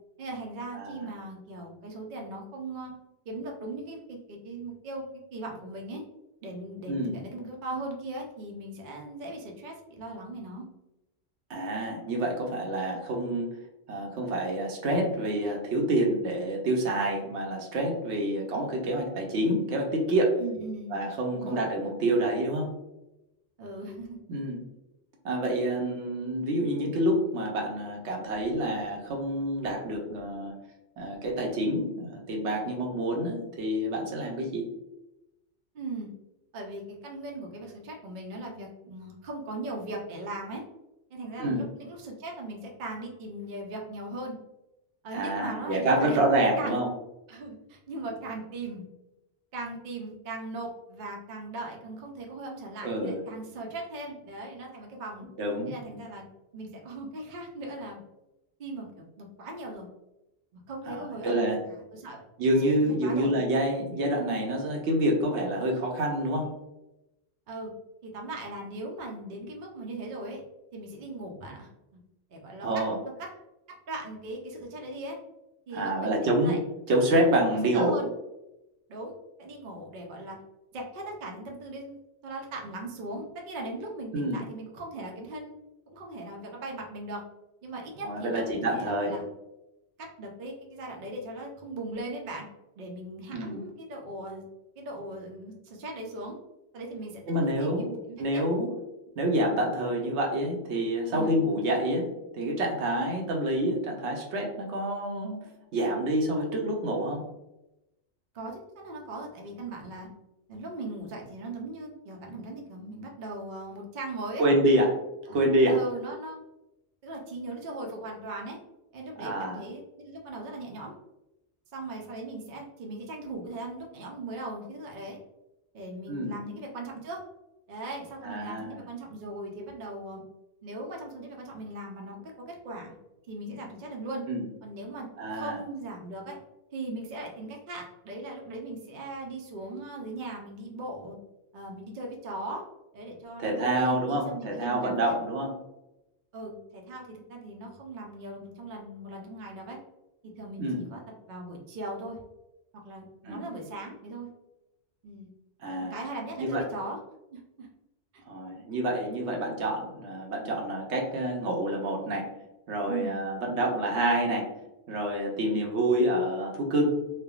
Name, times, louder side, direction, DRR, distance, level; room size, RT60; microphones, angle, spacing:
voice 1, 0.2-2.9 3.3-5.0 5.3-6.0 6.4-10.6 20.4-20.9 21.3-21.6 23.6-24.2 35.7-36.1 36.5-40.6 41.1-44.4 45.0-46.2 46.6-46.8 47.3-48.8 49.5-55.3 55.7-56.3 56.5-58.0 58.6-59.9 60.5-62.2 62.6-63.3 67.5-67.7 68.0-70.4 70.7-71.7 72.3-73.3 73.7-75.2 75.7-76.6 77.6-78.1 78.9-79.1 79.4-80.4 80.7-85.5 85.9-87.2 87.6-89.2 90.0-92.5 92.8-94.4 94.8-96.4 96.7-97.2 97.6-98.4 101.1-101.3 108.3-110.1 110.5-114.4 115.3-115.4 115.7-116.4 117.0-118.6 118.9-120.9 121.7-125.2 125.7-127.2 127.7-130.2 130.6-132.2 132.5-133.0 133.3-134.2 134.6-135.1 135.3-136.4 136.7-141.2 141.5-142.6 142.9-145.1 146.3-149.8 150.2-151.0 151.3-152.2 152.8-154.3 155.0-155.3 155.8-157.0 157.3-157.7 162.9-163.2 165.5-165.7, right 2 dB, 55° right, 0 dB, 0.6 m, -39 dB
voice 2, 0.7-1.1 6.9-7.2 11.5-13.6 13.9-20.4 20.9-22.7 24.3-24.6 25.2-30.5 31.0-34.7 41.4-41.6 45.1-46.9 52.8-53.2 55.4-55.7 60.9-61.6 62.4-66.5 72.6-73.0 75.7-76.6 76.9-78.0 84.1-84.4 88.0-89.2 93.3-93.6 97.3-98.8 99.2-107.2 114.4-115.0 115.3-115.8 119.2-119.6 126.1-126.4 128.2-128.8 134.3-134.4 135.2-135.6 143.4-145.6 150.6-150.9 153.3-153.4 155.6-155.9 156.4-156.7 158.3-162.3 162.7-164.5 164.9-166.9, right 1 dB, 75° right, 0 dB, 0.9 m, -27 dB
3.3 x 2.1 x 2.3 m, 0.91 s
omnidirectional pair, 1.2 m